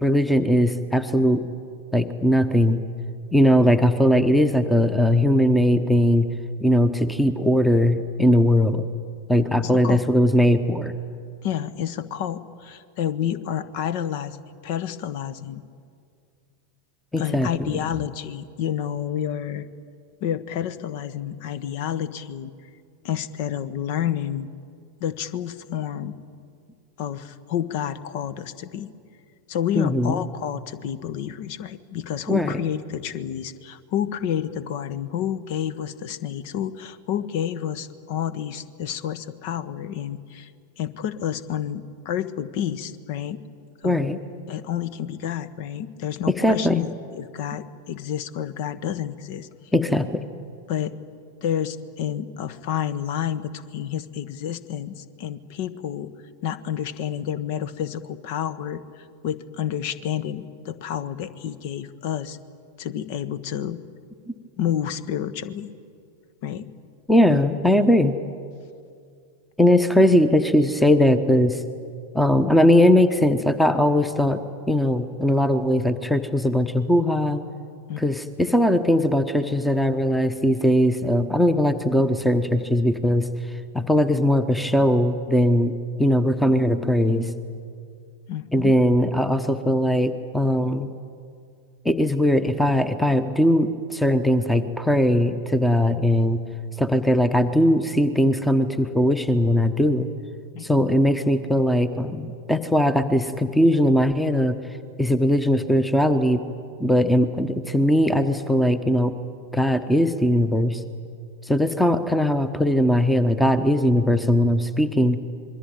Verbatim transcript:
religion is absolute, like, nothing. You know, like, I feel like it is like a, a human-made thing, you know, to keep order in the world. Like, I It's feel a like that's cult. what it was made for. Yeah, it's a cult that we are idolizing and pedestalizing an Exactly. ideology. You know, we are we are pedestalizing ideology instead of learning the true form of who God called us to be. So we are all Mhm. called to be believers, right? Because who Right. created the trees? Who created the garden? Who gave us the snakes? Who who gave us all these the sorts of power and and put us on earth with beasts, right? So Right. it only can be God, right? There's no Exactly. question if God exists or if God doesn't exist. Exactly. But there's an, a fine line between his existence and people not understanding their metaphysical power with understanding the power that he gave us to be able to move spiritually, right? Yeah, I agree. And it's crazy that you say that because, um, I mean, it makes sense. Like, I always thought, you know, in a lot of ways, like, church was a bunch of hoo-ha. Mhm. Because it's a lot of things about churches that I realize these days. Uh, I don't even like to go to certain churches because I feel like it's more of a show than, you know, we're coming here to praise. And Mhm. then I also feel like um, it is weird if I if I do certain things like pray to God and stuff like that, like I do see things coming to fruition when I do. So it makes me feel like um, that's why I got this confusion in my head of is it religion or spirituality? But in, to me, I just feel like, you know, God is the universe. So that's kind of kind of how I put it in my head, like God is universal when I'm speaking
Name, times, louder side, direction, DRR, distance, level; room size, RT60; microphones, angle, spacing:
voice 1, 0.0-1.4 1.9-2.8 3.3-6.3 6.6-8.8 9.3-10.9 17.1-17.8 29.7-30.2 32.3-32.6 43.8-44.2 46.3-46.8 49.7-50.1 67.1-68.1 69.6-71.6 72.1-74.4 74.7-77.4 78.0-83.3 83.7-85.7 86.0-87.3 88.5-90.9 91.8-96.4 96.8-100.1 100.6-104.6 105.0-106.4 106.8-109.1 109.5-110.8 111.5-115.2, left 1 dB, 5° left, 12 dB, 1.1 m, -20 dB
voice 2, 9.6-10.0 11.4-14.4 14.6-15.6 17.2-19.7 20.2-22.5 23.0-24.5 25.0-26.2 27.0-28.9 29.5-40.5 40.8-43.4 43.8-44.0 44.5-49.5 50.7-51.0 51.4-56.1 56.4-62.4 62.8-63.8 64.6-65.7 66.4-66.7 77.9-78.0 88.3-88.7 100.5-100.7, left 9 dB, 50° left, 15 dB, 1.2 m, -29 dB
27.0 x 22.0 x 9.0 m, 2.3 s
figure-of-eight pair, 90°, 0 cm